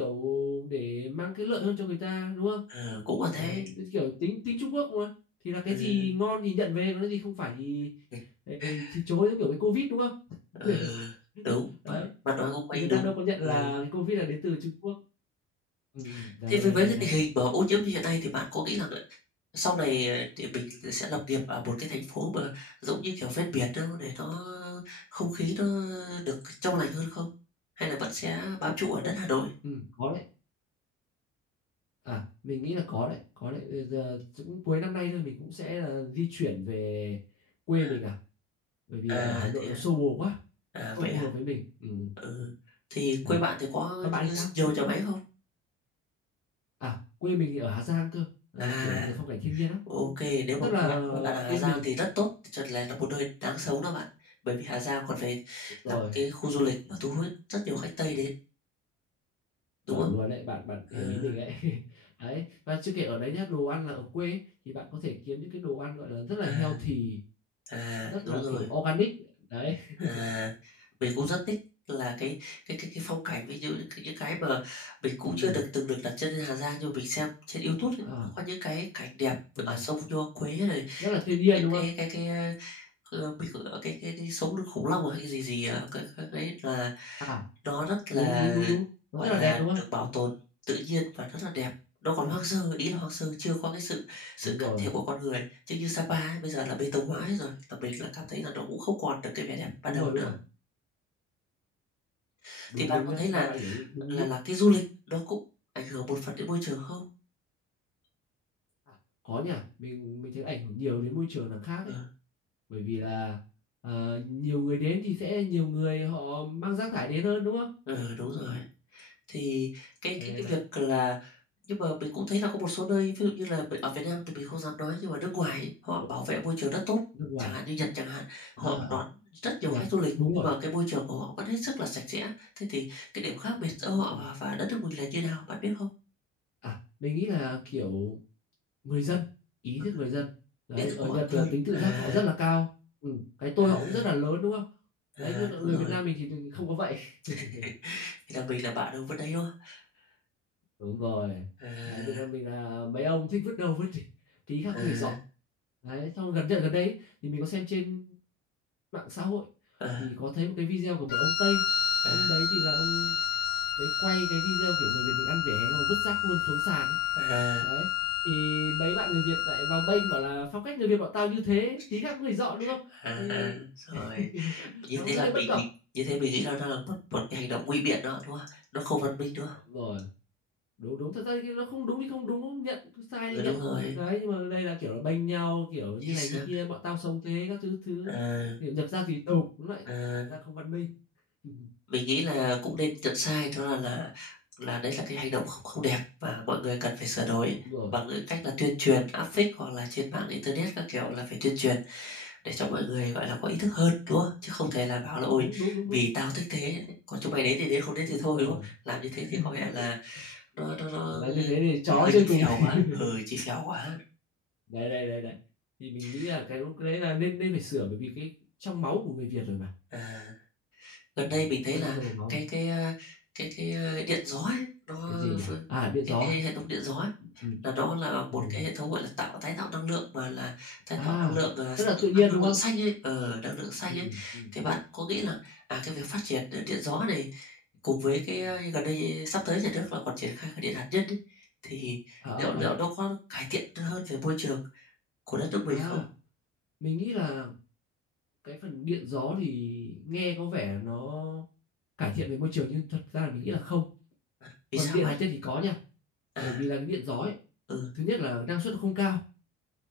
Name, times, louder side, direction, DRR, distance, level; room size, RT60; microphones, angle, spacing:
voice 1, 0.0-2.6 3.3-5.1 5.4-7.9 8.5-10.1 10.6-10.9 11.4-11.5 11.8-12.1 12.7-14.9 15.9-17.1 29.0-29.1 29.6-30.2 32.0-37.2 37.7-38.1 38.9-40.4 41.0-42.1 42.4-42.5 43.2-43.4 44.0-44.5 46.8-47.0 47.2-48.3 48.5-50.1 50.6-51.8 55.8-56.1 59.9-64.4 64.7-67.2 68.0-69.1 69.5-70.3 75.3-75.6 78.1-78.3 79.6-79.8 81.0-81.9 87.2-87.4 88.1-88.8 89.1-89.8 94.4-94.9 99.9-100.3 102.7-104.2 108.9-109.0 109.3-112.0 112.7-113.4 113.8-117.7 118.3-118.5 120.1-120.6 127.2-127.5 128.6-128.9 129.7-129.8 130.2-130.5 133.8-134.2 136.6-136.7 137.0-138.2 138.8-139.3 139.6-140.3 140.7-142.7 143.0-144.6 145.2-147.6 150.8-151.4 151.8-154.0 154.5-155.1 155.8-158.0 158.9-159.5 160.0-161.6 162.1-163.2 163.8-167.0 167.6-167.9 168.2-172.8 173.2-173.6 173.9-175.6 179.7-180.1 180.8-183.5 183.9-188.1 188.6-189.9 190.3-191.0 191.4-191.7 197.7-197.9 205.4-206.1 208.1-208.6 209.3-209.9 211.0-213.1 214.7-215.3 215.8-218.3 218.6-219.7 221.2-221.3 221.7-222.4 225.1-226.3 227.4-227.6 228.3-228.6 231.0-231.4 231.8-232.6 233.9-234.5 242.2-242.7 245.7-246.0 246.8-247.5 248.4-251.4 252.0-253.9 254.8-255.8 256.4-257.3 257.9-259.2, left 5 dB, 45° left, -2 dB, 0.9 m, -31 dB
voice 2, 2.7-3.6 5.7-6.1 8.6-9.0 10.6-11.1 11.4-13.0 13.4-13.7 16.0-19.0 19.5-27.3 27.8-29.5 37.8-37.9 39.1-39.8 40.7-41.3 42.2-42.5 42.9-45.2 48.6-49.2 49.5-50.9 51.2-52.3 52.5-58.3 59.9-60.1 60.9-61.4 66.4-66.8 67.7-68.7 70.0-71.5 71.9-79.3 79.6-81.1 81.7-83.5 83.8-87.3 87.6-88.7 89.2-89.6 89.9-90.3 90.7-91.7 92.0-97.5 97.8-100.3 102.4-103.8 104.1-104.8 105.1-105.4 105.7-107.0 111.8-112.0 117.9-118.6 118.9-121.4 121.7-127.0 127.4-129.0 129.4-130.1 130.4-135.9 141.0-142.2 143.6-144.0 145.2-146.0 147.3-149.8 151.6-152.2 154.7-155.1 159.8-160.1 162.0-162.3 167.1-167.7 171.9-172.0 172.6-172.7 173.0-175.6 175.9-179.6 183.3-183.9 186.0-186.4 188.0-188.6 189.9-190.4 191.9-197.6 197.9-211.5 211.9-214.0 216.0-216.3 219.9-220.3 220.8-225.6 226.2-227.1 227.4-231.8 232.3-244.9 245.3-246.0 254.7-255.1 256.4-256.6 257.7-257.9, left 3 dB, 65° left, -2 dB, 1.3 m, -32 dB
Wind instrument woodwind instrument, 161.1-170.4, left 9 dB, 30° left, 0.4 m, -29 dB
2.9 x 2.1 x 3.0 m, 0.30 s
figure-of-eight pair, 50°, 35 cm